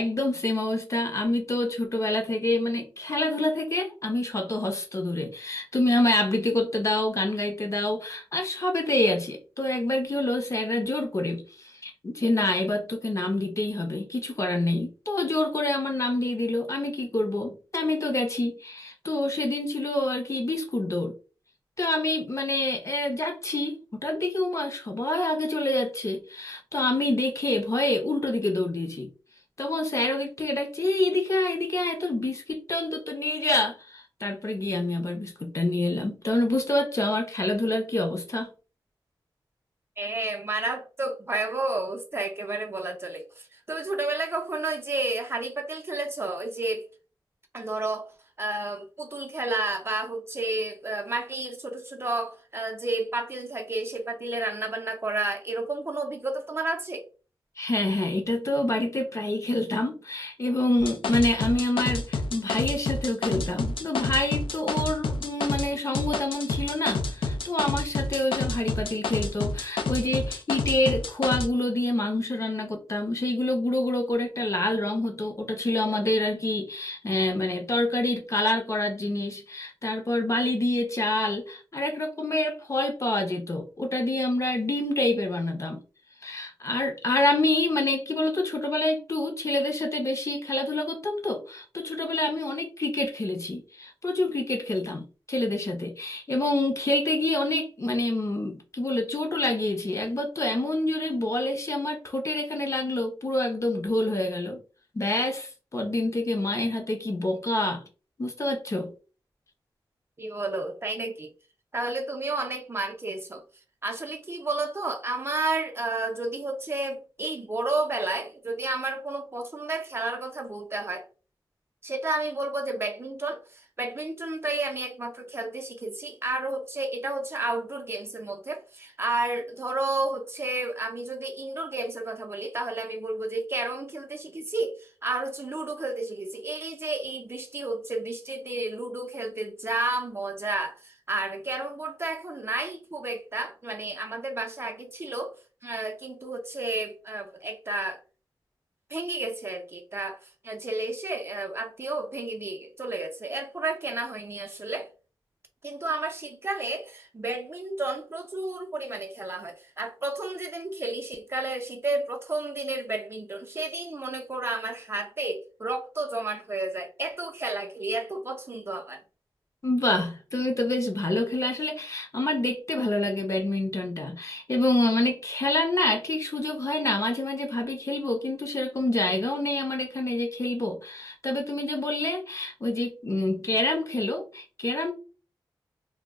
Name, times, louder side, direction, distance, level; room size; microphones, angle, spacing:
voice 1, 0.0-21.1 21.8-29.1 29.6-38.5 57.6-85.8 86.2-104.6 104.9-107.8 108.2-108.9 169.6-184.9, left 2 dB, 35° left, 0.6 m, -27 dB
voice 2, 40.0-46.8 47.5-48.1 48.4-57.1 110.2-111.3 111.7-113.4 113.8-121.1 121.8-145.3 145.6-148.0 148.9-150.2 150.4-154.9 155.6-169.0, right 2 dB, 30° right, 0.5 m, -31 dB
sound 1, 60.8-65.7 65.9-71.5, left 3 dB, 80° left, 0.4 m, -29 dB
2.2 x 2.0 x 3.4 m
wide cardioid pair, 95°, 9 cm